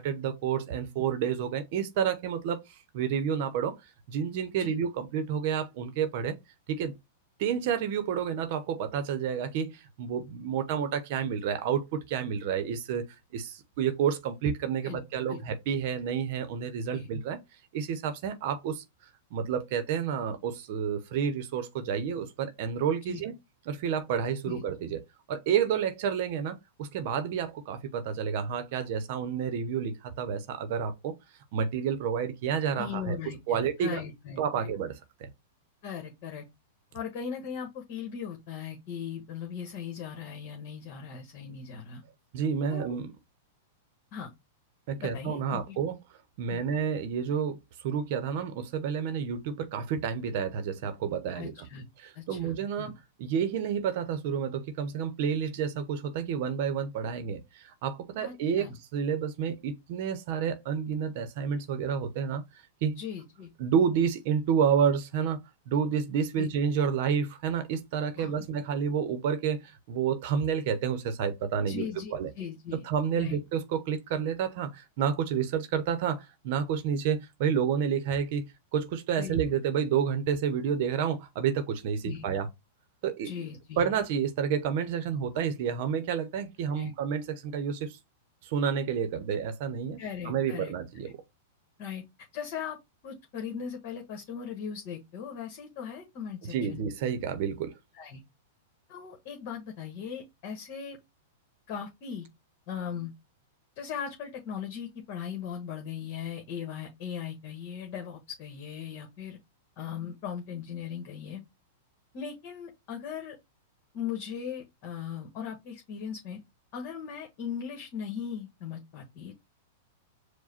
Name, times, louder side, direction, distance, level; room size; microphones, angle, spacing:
voice 1, 0.0-3.8 4.1-6.4 6.7-6.9 7.4-13.1 13.3-17.4 17.7-18.8 19.3-23.3 23.7-31.1 31.5-33.2 33.5-34.0 34.4-35.3 42.3-43.1 44.9-46.0 46.4-51.5 52.0-52.9 53.2-63.0 63.6-65.4 65.7-72.3 72.8-82.5 83.0-83.3 83.8-88.0 88.4-91.2 96.5-97.7, right 7 dB, 55° right, 0.8 m, -30 dB
voice 2, 32.8-34.7 35.8-36.4 36.9-42.0 42.7-42.9 44.1-44.3 45.0-45.8 46.5-46.6 51.3-51.9 52.1-52.9 58.2-58.7 63.0-63.5 66.4-66.5 68.2-68.5 71.7-72.8 73.1-73.4 79.1-79.4 82.0-82.2 83.2-83.9 86.7-86.9 90.0-90.7 91.8-92.0 92.3-92.8 93.0-96.8 97.9-98.2 98.9-101.0 101.7-102.3 102.7-103.1 103.8-109.4 109.8-111.4 112.1-113.3 113.9-116.4 116.7-119.3, left 7 dB, 45° left, 1.2 m, -38 dB
4.7 x 2.2 x 4.2 m
hypercardioid pair, 125°, 0 cm